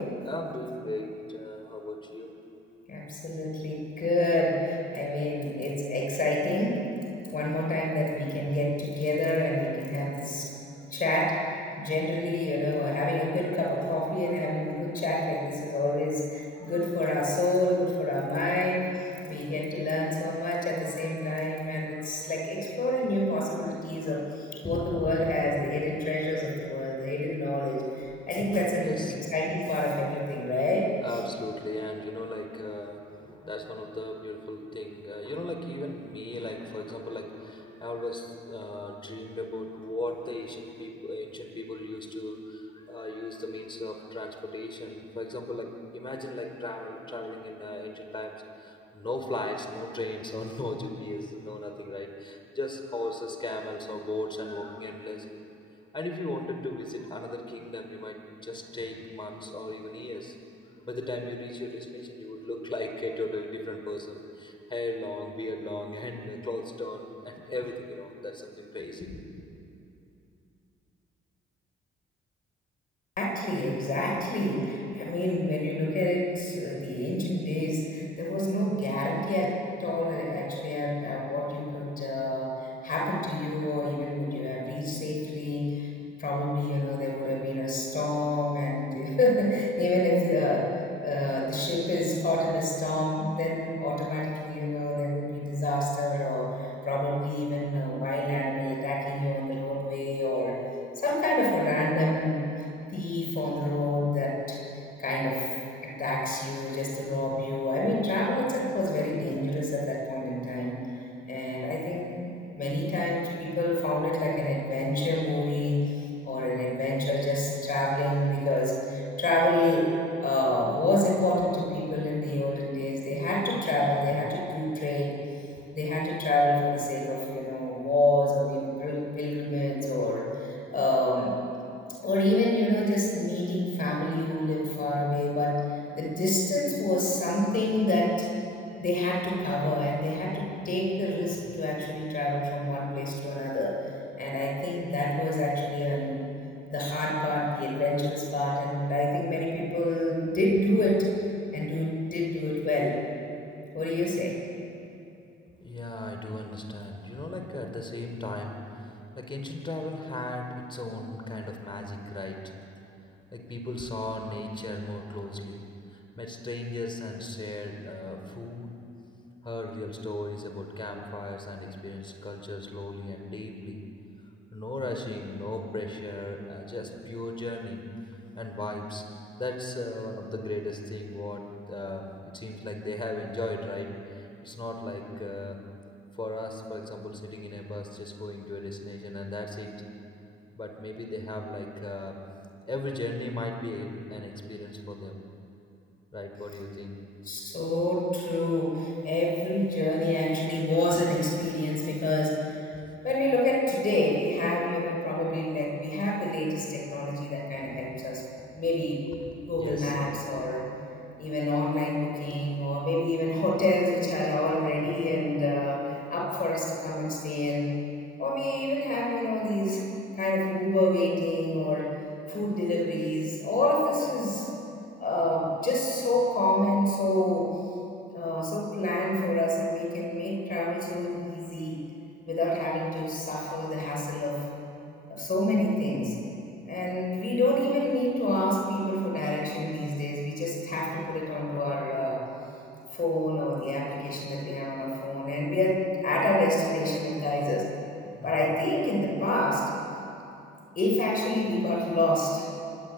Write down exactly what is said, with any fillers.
I'm doing great. Uh, how about you? Absolutely good. I mean, it's exciting. One more time that we can get together and we can have this chat. Generally, you know, having a good cup of coffee and having a good chat like this is always good for our soul, good for our mind. We get to learn so much at the same time, and it's like exploring new possibilities of what the world has, the hidden treasures of the world, the hidden knowledge. I think that's an Yes, exciting part of everything, right? absolutely. And you know, like uh, that's one of the beautiful thing. Uh, you know, like even me, like for example, like I always uh, dreamed about what the ancient people, ancient people used to uh, use the means of transportation. For example, like imagine like travel traveling in uh, ancient times. No flights, no trains, or no G P S, no nothing, right? Just horses, camels, or boats, and walking endlessly. And if you wanted to visit another kingdom, you might just take months or even years. By the time you reach your destination, you would look like a totally different person. Hair long, beard long, and clothes torn, and everything, you know. That's something crazy. Exactly, exactly. I mean, when you look at it, uh, the ancient days, there was no guarantee at all, uh, actually, at uh, what you could uh, happen to you, or even would you have reached safely. Probably, you know, there would have been a storm, and even if the uh, the ship is caught in a storm, then automatically, you know, there would be disaster, or probably even a wild animal attacking you on the roadway, or some kind of a random thief on the road that kind of attacks you just to rob you. I mean, travel itself was very dangerous at that point in time. And I think many times people found it like an adventure movie or an adventure just traveling because travel uh, was important to people in the olden days. They had to travel, they had to do trade, they had to travel for the sake of, you know, wars or maybe pil- pilgrimages or um, or even you know just meeting family who lived far away, but the distance was something that they had to cover and they had to take the risk to actually travel from one place to another. And I think that was actually um, the hard part, the adventurous part, and I think many people did do it and do, did do it well. What do you say? Yeah, I do understand. You know, like at the same time, like ancient travel had its own kind of magic, right? Like people saw nature more closely, met strangers and shared uh, food, heard real stories about campfires and experienced culture slowly and deeply. No rushing, no pressure, uh, just pure journey and vibes. That's uh, one of the greatest thing. What uh, it seems like they have enjoyed, right? It's not like uh, for us, for example, sitting in a bus just going to a destination and that's it. But maybe they have like uh, every journey might be an experience for them, right? What do you think? So true. Every journey actually was an experience because when we look at today, we have, you know, probably like we have the latest technology that kind of helps us. Maybe Google Yes. Maps or even online booking or maybe even hotels which are all ready and uh, up for us to come and stay in. Or we even have, you know, these kind of Uber waiting or food deliveries. All of this is uh, just so common, so uh, so planned for us, and we can make travel so easy without having to suffer the hassle of so many things. And we don't even need to ask people for direction these days. We just have to put it onto our uh, phone or the application that we have on our phone, and we are at our destination. It guides us. But I think in the past, if actually we got lost,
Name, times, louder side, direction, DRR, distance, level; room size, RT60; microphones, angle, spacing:
voice 1, 0.2-2.3 10.8-10.9 14.4-14.5 16.5-16.9 19.2-19.5 20.9-21.3 21.7-22.3 24.6-25.1 28.3-28.5 28.8-29.2 31.0-55.4 55.9-60.4 60.8-69.2 155.6-162.5 163.0-163.1 163.3-165.6 165.9-168.7 169.4-173.8 174.5-179.0 179.4-185.6 186.1-189.7 190.5-192.2 192.7-195.2 196.1-197.0 202.7-203.0 207.5-208.1 209.1-210.5 212.1-212.4 248.2-248.5, left 2 dB, 25° left, 5 dB, 5.0 m, -37 dB
voice 2, 2.9-6.8 7.3-10.5 10.9-29.0 29.3-30.9 73.2-79.5 79.8-85.9 86.2-90.7 91.0-100.5 101.0-102.4 102.9-104.6 105.0-105.5 105.8-110.8 111.3-120.0 120.2-125.1 125.7-131.4 132.0-138.3 138.8-143.8 144.2-146.2 146.7-151.1 151.5-152.9 153.7-154.4 197.2-202.7 203.0-208.2 208.5-209.0 209.4-210.6 211.2-217.7 218.2-219.9 220.1-221.9 222.3-224.5 225.0-227.5 228.1-231.8 232.3-234.4 235.1-236.2 236.7-242.2 242.9-247.7 248.2-249.7 250.8-252.5, left 1 dB, 45° left, 0 dB, 7.4 m, -28 dB
25.0 x 22.0 x 9.9 m, 2.7 s
cardioid pair, 90°, 20 cm